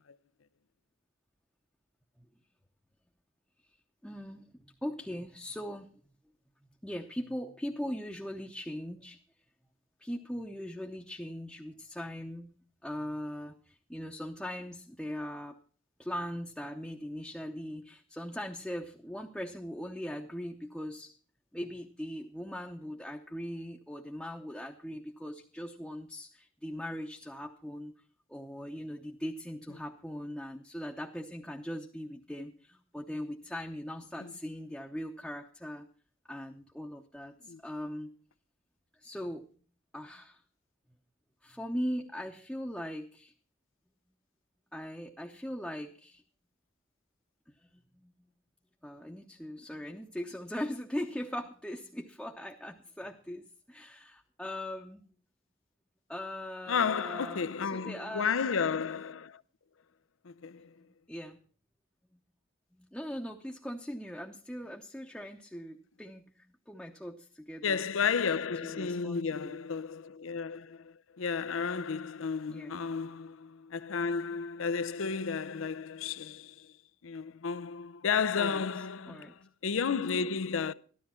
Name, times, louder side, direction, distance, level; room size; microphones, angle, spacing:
voice 1, 4.0-5.9 6.8-9.2 10.0-12.5 12.8-15.6 16.0-21.2 21.5-27.9 28.3-35.9 36.3-38.1 39.0-39.6 39.9-40.4 41.4-43.3 44.7-46.2 47.6-48.3 48.8-55.1 56.1-57.5 57.7-58.3 61.1-61.4 62.8-67.9 68.6-69.6 72.5-72.9 78.4-78.6 79.1-79.4, equal, 5° left, 0.7 m, -40 dB
voice 2, 56.7-59.4 60.2-60.7 67.6-76.7 77.0-80.7, left 6 dB, 80° left, 0.6 m, -32 dB
13.5 x 13.0 x 4.3 m
head